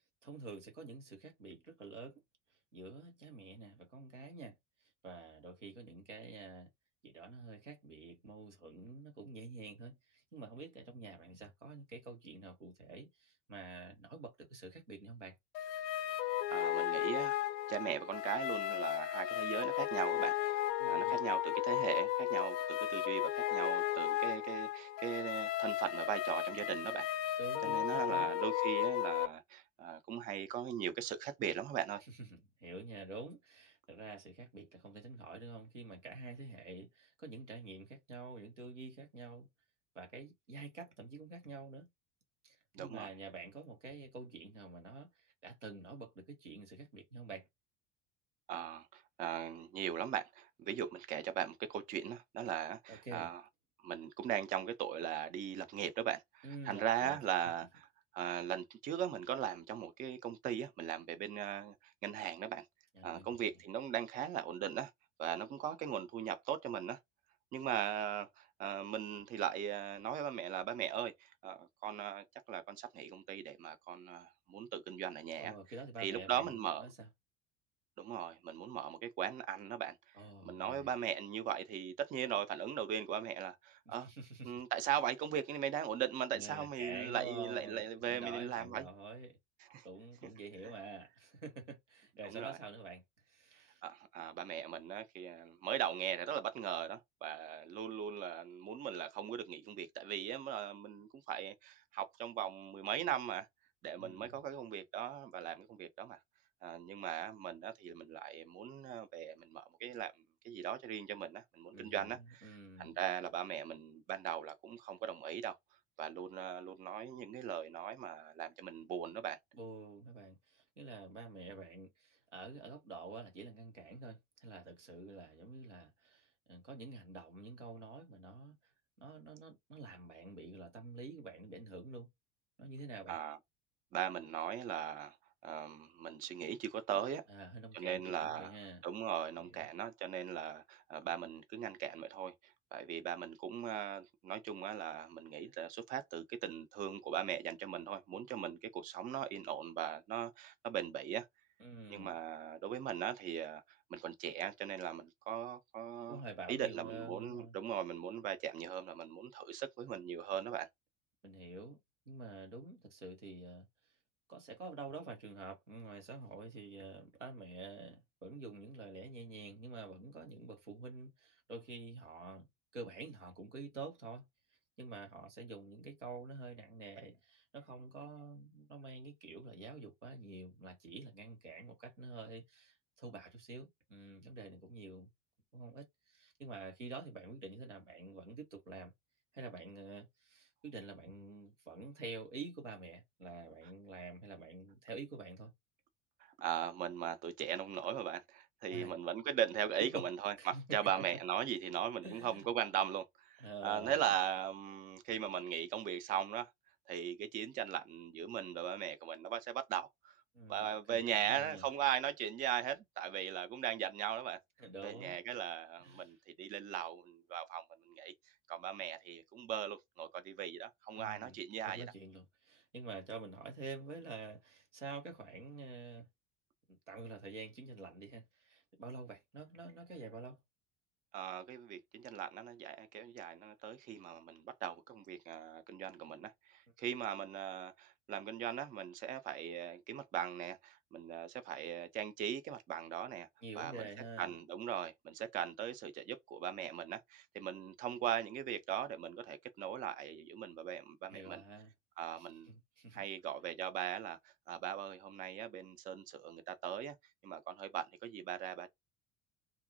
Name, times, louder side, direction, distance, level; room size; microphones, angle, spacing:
voice 1, 0.2-2.2 2.7-4.5 5.0-6.7 7.0-15.4 20.8-21.2 27.4-28.3 32.1-39.5 39.9-41.9 42.4-47.5 52.9-53.3 56.4-57.2 62.9-63.3 75.4-77.1 80.2-80.9 83.9-84.6 86.3-89.4 89.8-93.8 104.0-104.4 111.7-113.0 119.5-128.6 129.0-132.1 132.6-133.2 137.3-138.8 139.5-139.7 151.6-152.2 156.1-157.6 161.2-161.8 162.1-163.7 164.3-172.5 172.7-174.2 174.8-185.1 185.5-188.9 189.3-195.5 198.7-198.9 199.9-200.1 200.4-200.6 201.0-201.1 202.0-202.5 203.4-204.1 210.3-211.6 214.6-215.2 215.8-216.1 221.0-221.4 221.6-226.1 226.7-230.4 243.4-244.3 251.1-251.7 252.2-253.1, right 3 dB, 85° right, 0.8 m, -49 dB
sound 1, 15.5-29.3, left 14 dB, 55° left, 0.4 m, -35 dB
voice 2, 16.5-17.4 17.7-27.1 27.6-32.0 42.7-43.1 48.5-53.4 53.8-57.9 58.1-62.7 63.0-64.9 65.2-67.0 67.5-75.5 76.0-76.9 78.0-80.2 80.4-84.1 84.4-88.8 89.7-89.9 92.2-92.6 93.8-103.5 103.8-106.2 106.6-110.1 110.4-112.5 112.8-115.6 116.0-119.4 133.1-133.4 133.9-135.2 135.4-137.2 137.7-138.6 138.8-151.3 151.9-153.6 153.9-156.2 156.5-160.7 196.4-206.5 206.9-210.1 210.5-214.4 214.8-218.1 218.5-221.8 231.1-243.3 243.6-243.9 244.2-251.4 252.0-252.5 252.9-256.9 257.2-258.7, right 10 dB, 25° right, 0.3 m, -39 dB
2.4 x 2.0 x 2.6 m
figure-of-eight pair, 65°, 35 cm